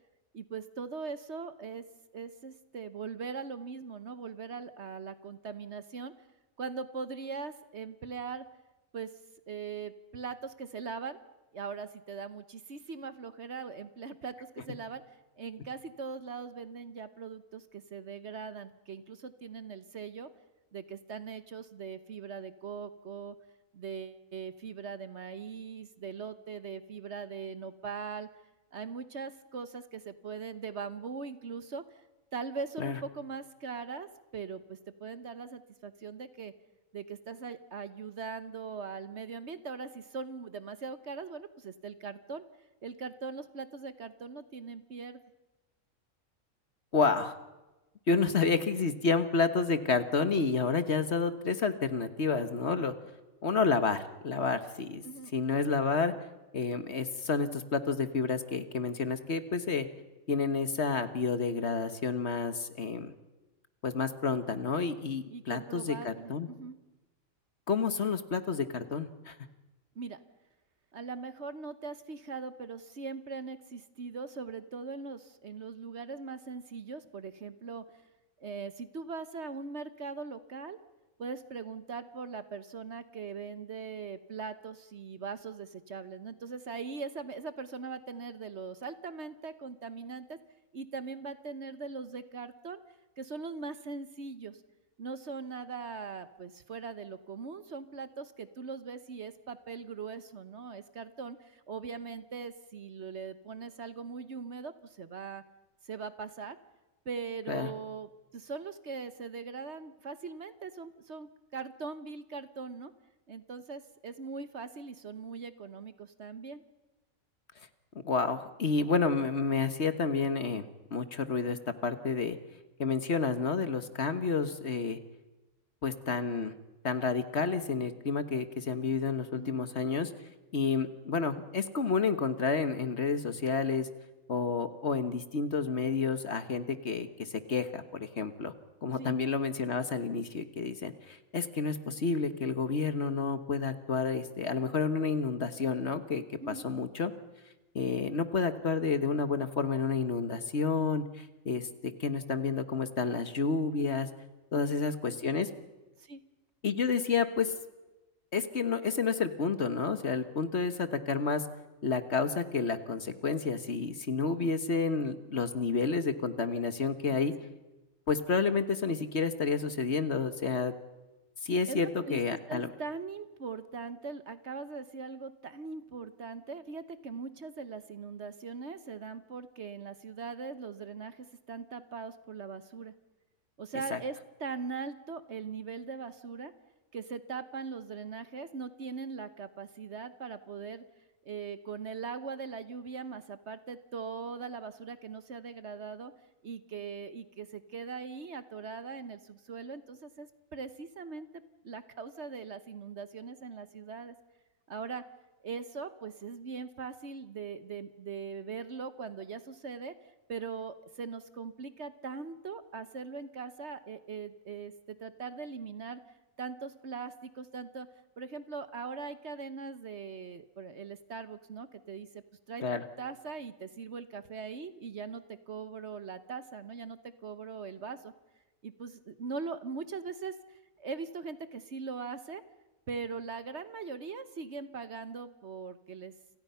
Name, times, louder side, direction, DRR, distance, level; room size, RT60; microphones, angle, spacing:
voice 1, 0.3-1.8 2.1-6.1 6.6-8.4 8.9-9.1 9.5-11.2 11.5-15.0 15.4-20.3 20.7-23.3 23.7-28.3 28.7-31.8 32.3-36.5 36.9-42.4 42.8-45.2 55.0-55.3 65.3-66.8 69.9-70.2 70.9-77.8 78.4-80.8 81.2-90.4 90.7-92.8 93.2-94.6 95.0-105.4 105.9-106.6 107.0-112.9 113.3-116.6 129.3-129.7 139.0-139.2 146.4-146.6 154.5-154.7 156.0-156.2 164.4-164.5 171.7-171.8 172.0-182.9 183.6-186.5 186.9-190.8 191.2-196.1 196.4-204.1 204.7-205.0 205.4-209.9 210.3-216.0 216.4-217.9 218.2-222.1 222.5-222.6 223.0-228.1 228.6-230.3 230.8-232.4 232.9-236.4, right 5 dB, 55° right, 12 dB, 1.3 m, -41 dB
voice 2, 46.9-47.3 48.1-52.9 53.4-55.0 55.3-56.1 56.5-59.9 60.3-63.1 63.8-66.5 67.7-69.3 107.5-107.7 118.0-120.6 120.9-122.4 122.8-125.0 125.8-126.5 126.8-130.1 130.5-133.9 134.3-138.5 138.8-147.1 147.7-154.1 154.5-155.5 156.6-157.5 158.3-161.4 161.8-167.3 168.1-170.7 171.4-172.7 183.9-184.0 222.6-222.8, left 4 dB, 55° left, 11 dB, 1.6 m, -30 dB
29.5 x 27.0 x 5.7 m, 1.1 s
omnidirectional pair, 1.4 m